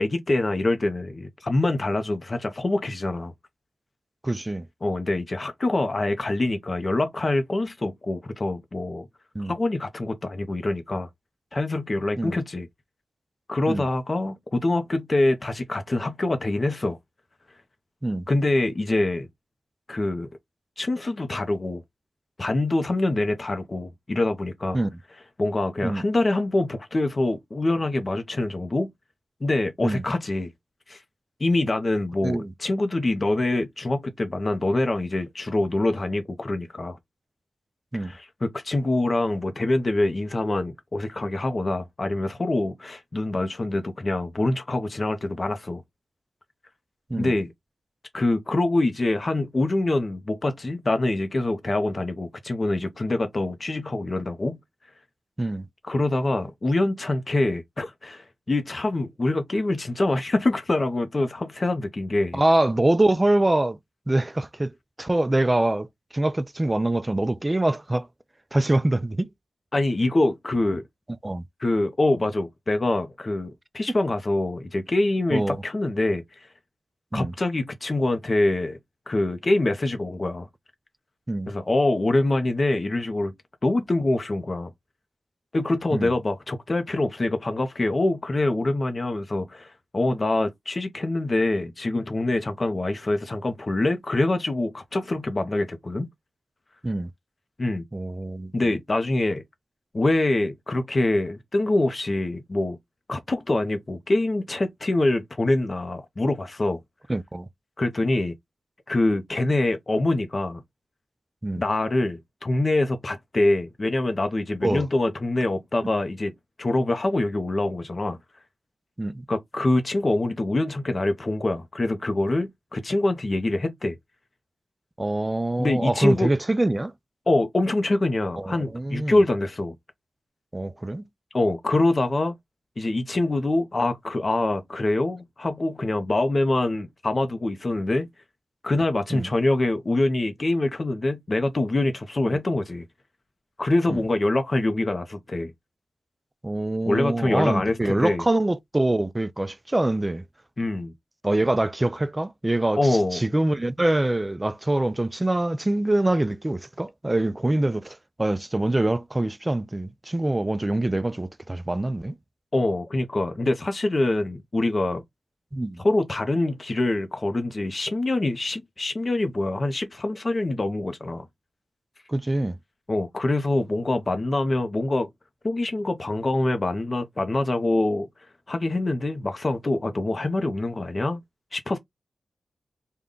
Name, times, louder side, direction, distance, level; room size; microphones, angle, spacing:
voice 1, 0.0-3.3 4.8-9.1 9.4-11.1 11.5-12.7 13.5-17.0 18.3-19.3 19.9-20.3 20.8-21.8 22.4-24.8 25.4-28.9 29.4-30.5 30.9-31.0 31.4-37.0 37.9-45.8 47.2-47.5 48.1-54.6 55.8-62.4 69.7-70.8 71.6-76.5 77.1-78.8 79.1-80.5 81.5-83.3 83.6-84.7 85.5-96.1 97.6-97.8 98.5-99.4 99.9-102.8 103.1-106.8 107.8-108.4 108.9-110.6 111.6-116.3 116.6-118.2 119.3-124.0 125.6-126.3 127.3-129.7 131.3-132.3 132.8-138.1 138.6-142.8 143.6-145.5 146.9-148.2 150.6-150.9 152.8-153.2 162.5-165.0 165.8-171.3 172.9-175.1 175.4-178.1 178.5-181.2 181.5-181.8, left 2 dB, 35° left, 0.5 m, -25 dB
voice 2, 4.2-4.7 9.4-9.5 12.2-12.4 13.7-13.8 18.0-18.2 24.7-24.9 25.8-26.0 29.8-30.0 32.2-32.5 37.9-38.1 47.1-47.3 55.4-55.6 62.3-63.8 64.1-64.7 65.0-65.9 66.1-68.1 68.5-69.3 71.2-71.4 75.3-75.6 77.1-77.3 81.3-81.5 85.9-86.1 96.8-97.1 97.9-98.5 107.1-107.5 111.4-111.6 114.6-114.8 119.0-119.2 125.0-126.9 128.4-129.1 130.5-131.0 139.1-139.3 142.3-142.4 143.9-144.0 146.4-150.2 151.2-152.8 153.1-162.2 165.5-165.8 172.1-172.6, right 1 dB, 20° right, 0.3 m, -24 dB
3.6 x 2.2 x 3.6 m
wide cardioid pair, 130°, 0 cm